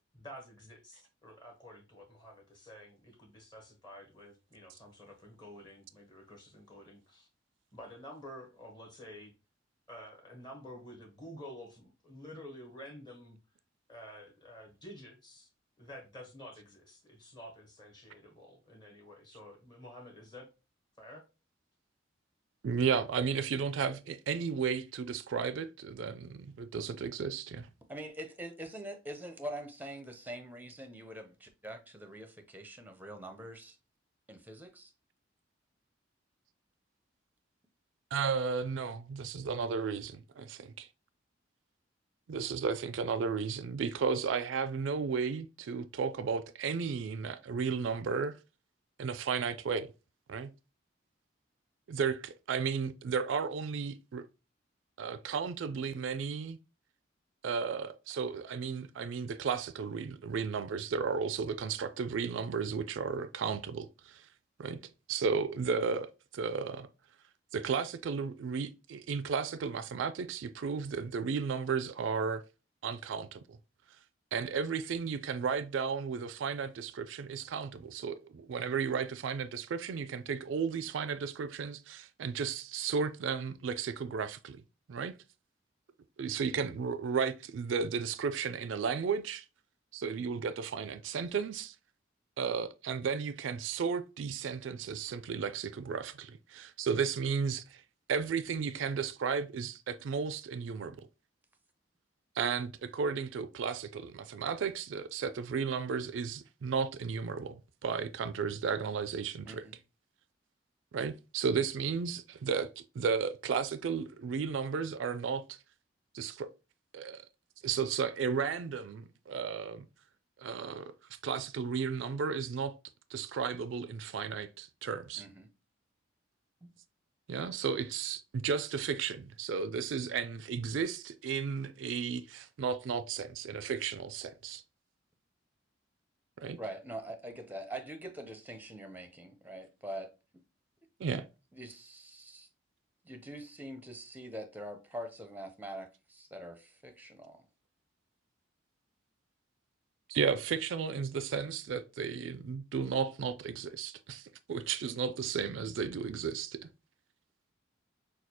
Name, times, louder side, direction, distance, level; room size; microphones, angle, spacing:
voice 1, 0.1-7.3 7.7-9.3 9.9-13.4 13.9-15.5 15.8-20.5 21.0-21.2, equal, 25° left, 1.0 m, -50 dB
voice 2, 22.6-27.7 38.1-40.9 42.3-48.4 49.0-49.9 50.3-50.5 51.9-54.3 55.0-56.6 57.4-64.3 64.6-64.8 65.1-66.9 67.5-72.4 72.8-73.6 74.3-84.6 84.9-85.1 86.2-89.5 89.9-91.7 92.4-97.8 98.1-101.0 102.4-109.6 110.9-115.6 116.1-116.5 116.9-117.2 117.6-119.9 120.4-120.9 121.2-122.7 123.1-125.3 127.3-134.6 136.4-136.6 141.0-141.3 150.1-156.7, right 6 dB, 80° right, 0.4 m, -34 dB
voice 3, 27.9-33.8 34.3-34.9 109.4-109.8 125.2-125.5 126.6-126.7 136.6-140.1 141.5-142.5 143.0-147.5, right 1 dB, 10° right, 0.6 m, -44 dB
6.2 x 2.3 x 2.9 m
head